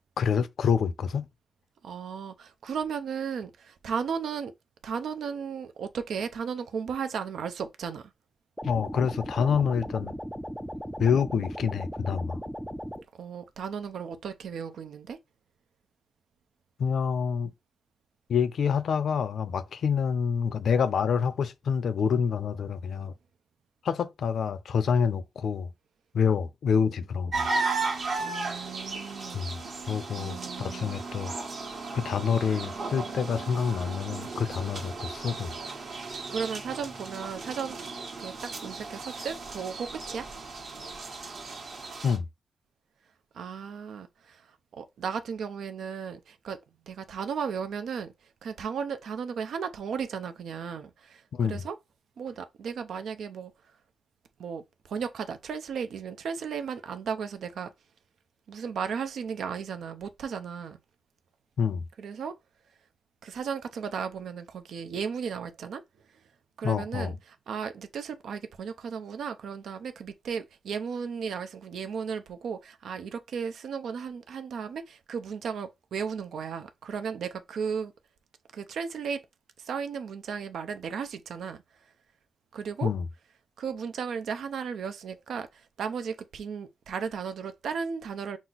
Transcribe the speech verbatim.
그래, 그러고 있거든? 어, 그러면은 단어는, 단어는 어떻게 해? 단어는 공부하지 않으면 알 수 없잖아. 어, 그래서 단어는 일단 외우고 있긴 해, 그나마. 어, 단어는 그럼 어떻게 외우고 있는데? 그냥 얘기하다가 막히는, 거 내가 말을 하고 싶은데 모르는 단어들은 그냥 찾았다가 저장해 놓고 외워, 외우지 그런 건. 음, 음, 그러고 나중에 또 그 단어를 쓸 때가 생각나면은 그 단어를 또 쓰고. 그러면 사전 보면 사전 딱 검색해서 쓱 보고 끝이야? 응, 아, 어, 나 같은 경우에는, 그러니까 내가 단어만 외우면은 그냥 단어는, 단어는 그냥 하나 덩어리잖아, 그냥. 응, 그래서 뭐 나, 내가 만약에 뭐, 뭐 번역하다, translate이면 translate만 안다고 해서 내가 무슨 말을 할 수 있는 게 아니잖아. 못 하잖아. 응, 그래서 그 사전 같은 거 나와 보면은 거기에 예문이 나와 있잖아. 어, 그러면은 어, 아 이제 뜻을 아 이게 번역하다구나 그런 다음에 그 밑에 예문이 나와 있으면 그 예문을 보고 아 이렇게 쓰는구나 한, 한 다음에 그 문장을 외우는 거야. 그러면 내가 그 그 트랜슬레이트 써 있는 문장의 말은 내가 할 수 있잖아. 그리고 응, 그 문장을 이제 하나를 외웠으니까 나머지 그 빈 다른 단어로 다른 단어를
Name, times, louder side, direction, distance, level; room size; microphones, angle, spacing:
voice 1, 0.2-1.3 8.6-10.1 11.0-12.4 16.8-17.5 18.3-23.1 23.8-25.7 26.1-27.5 29.3-29.6 29.9-31.3 31.9-35.5 42.0-42.2 51.3-51.6 61.6-61.8 66.6-67.1 82.8-83.1, left 6 dB, 60° left, 0.5 m, -27 dB
voice 2, 1.8-4.5 4.8-8.1 13.2-15.2 28.2-29.4 30.1-31.0 36.0-37.8 38.2-40.3 43.3-44.4 44.8-46.6 46.9-48.1 48.4-51.8 52.2-53.5 54.4-57.7 58.5-60.8 62.0-62.4 63.2-65.8 66.6-77.9 78.5-79.2 79.6-81.6 82.5-82.9 83.6-88.4, right 6 dB, 70° right, 0.5 m, -35 dB
sound 1, 8.6-13.0, equal, ahead, 0.3 m, -37 dB
sound 2, 27.3-42.2, right 3 dB, 45° right, 1.3 m, -35 dB
6.0 x 2.0 x 3.9 m
wide cardioid pair, 180°, 0 cm